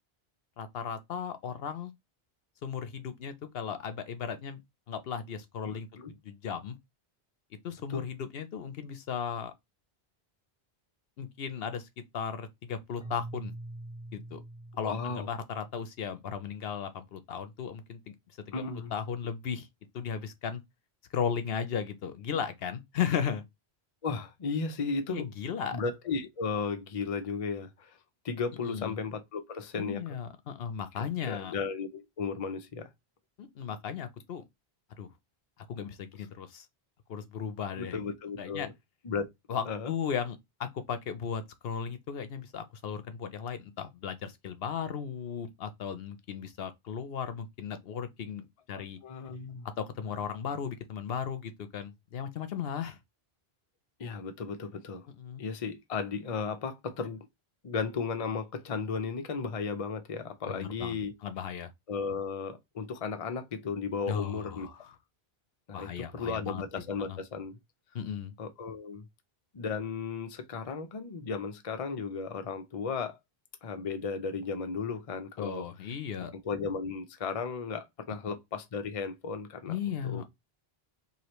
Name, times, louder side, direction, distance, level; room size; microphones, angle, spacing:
voice 1, 0.6-1.9 2.6-4.6 4.9-6.7 7.6-9.5 11.2-11.9 12.1-13.5 14.1-14.4 14.8-18.1 18.5-18.6 18.9-19.7 19.9-20.6 21.1-23.4 25.1-25.8 28.6-29.0 29.8-31.5 33.4-34.4 35.0-35.1 35.7-36.7 37.1-38.0 38.4-38.7 39.5-49.0 49.8-53.0 55.1-55.4 60.5-61.7 64.1-64.9 65.7-66.6 67.0-67.2 67.9-68.3 75.4-76.3 79.7-80.2, left 7 dB, 70° left, 0.8 m, -36 dB
voice 2, 5.6-6.1 7.9-8.1 14.8-15.3 18.5-18.9 24.0-25.3 25.7-28.0 28.2-30.1 31.0-32.9 37.8-38.7 39.0-39.3 39.7-39.9 49.0-49.7 54.0-55.1 55.4-57.3 57.6-61.1 61.9-64.7 65.7-67.6 68.4-69.0 69.5-73.2 73.6-75.6 76.3-79.8 80.0-80.2, left 5 dB, 40° left, 0.6 m, -35 dB
Keyboard (musical), 13.0-16.1, right 1 dB, 5° right, 0.4 m, -44 dB
4.8 x 2.8 x 3.0 m
omnidirectional pair, 1.1 m